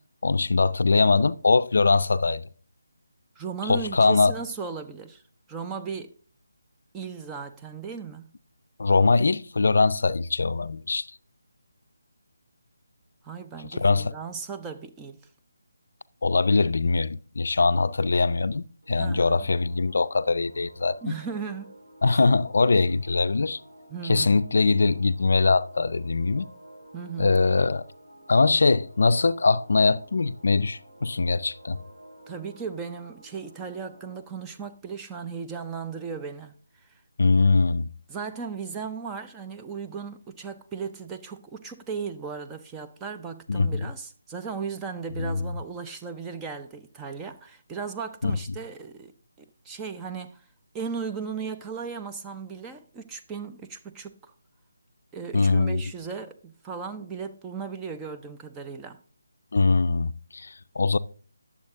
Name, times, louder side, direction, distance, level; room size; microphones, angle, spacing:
voice 1, 0.2-2.4 3.6-4.3 8.8-11.1 13.7-14.1 16.2-21.1 22.0-23.6 24.0-26.5 27.2-27.8 28.3-31.8 37.2-37.9 43.5-43.8 45.2-45.4 48.2-48.4 55.3-55.8 59.5-61.0, left 3 dB, 65° left, 0.4 m, -22 dB
voice 2, 3.4-5.2 5.5-6.1 6.9-8.3 13.2-15.2 19.0-19.4 21.0-21.7 22.1-22.2 23.9-24.4 26.9-27.4 32.3-36.5 38.1-50.4 50.7-54.3 55.1-59.0, right 5 dB, 10° right, 0.5 m, -36 dB
sound 1, 18.8-34.2, right 1 dB, 65° right, 2.6 m, -51 dB
10.5 x 7.1 x 3.5 m
figure-of-eight pair, 155°, 0 cm